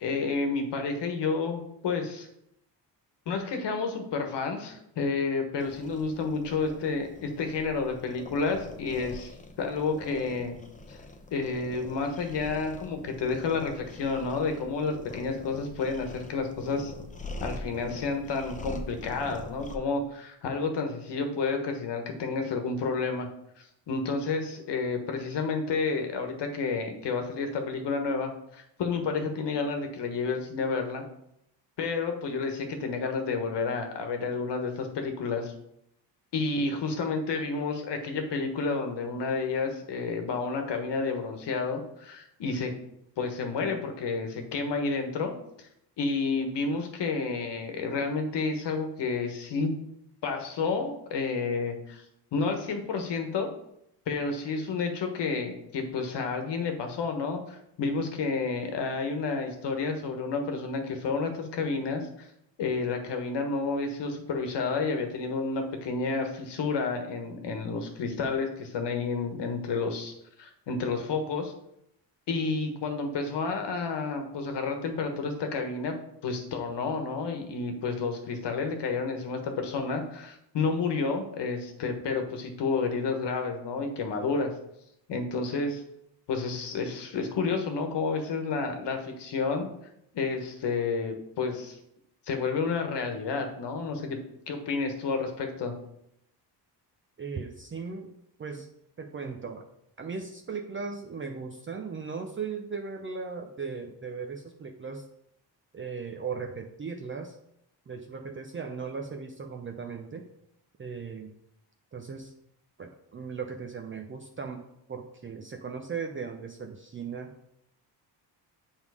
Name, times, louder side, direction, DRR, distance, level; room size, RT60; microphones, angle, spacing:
voice 1, 0.0-2.3 3.3-10.5 11.3-16.9 17.4-23.3 23.6-31.0 31.8-35.5 36.3-42.7 43.2-45.3 46.0-49.7 50.2-52.0 52.3-53.5 54.1-62.3 62.6-70.1 70.4-71.5 72.3-75.9 76.2-84.5 85.1-85.8 86.3-89.7 90.1-91.8 92.3-94.2 94.5-95.7, left 4 dB, 70° left, 5 dB, 1.3 m, -30 dB
sound 1, 5.6-19.8, left 2 dB, 20° left, 0.7 m, -43 dB
voice 2, 97.2-98.1 98.4-98.7 99.0-99.6 100.0-105.1 105.7-107.4 107.9-110.2 110.8-111.3 111.9-112.3 112.8-114.6 114.9-117.3, right 5 dB, 30° right, 3 dB, 0.6 m, -37 dB
7.1 x 3.7 x 4.8 m, 0.76 s
cardioid pair, 100°, 44 cm